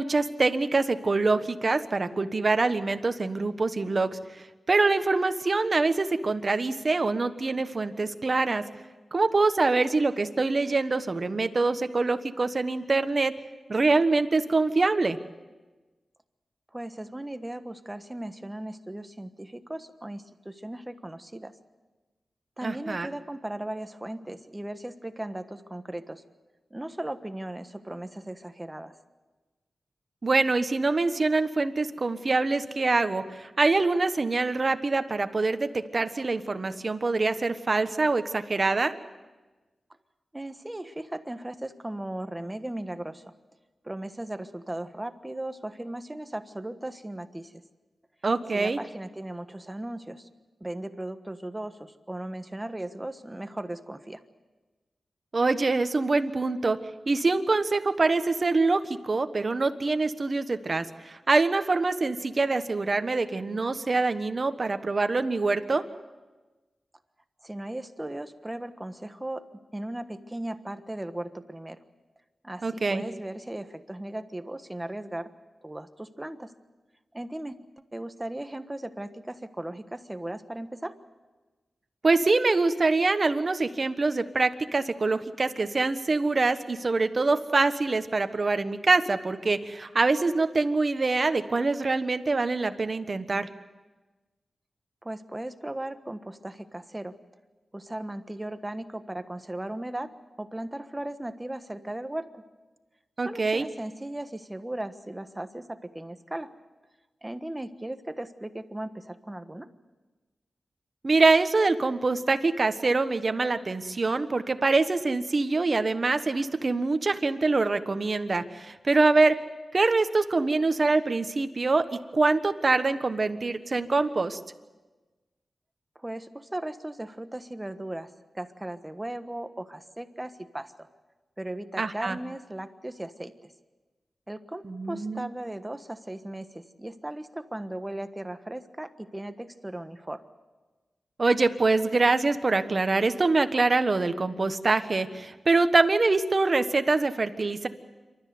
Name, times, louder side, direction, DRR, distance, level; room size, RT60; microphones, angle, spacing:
voice 1, 0.0-8.6 9.1-13.3 13.7-15.2 22.6-23.1 30.2-38.9 48.2-48.8 55.3-56.8 57.1-65.8 72.6-73.0 82.0-93.5 103.2-103.6 111.0-119.4 119.7-124.4 131.8-132.2 134.6-135.3 141.2-147.7, right 3 dB, 45° right, 9 dB, 1.3 m, -25 dB
voice 2, 16.7-21.5 22.6-26.2 26.7-29.0 40.3-43.2 43.8-47.6 48.5-50.3 50.6-54.2 67.4-69.4 69.7-71.8 72.4-75.3 75.6-76.5 77.1-77.6 77.9-80.9 95.0-97.1 97.7-102.4 103.2-106.5 107.2-109.7 125.9-130.9 131.4-133.5 134.3-140.2, right 1 dB, 15° right, 9 dB, 1.3 m, -37 dB
27.5 x 13.5 x 9.5 m, 1.2 s
wide cardioid pair, 75°, 0 cm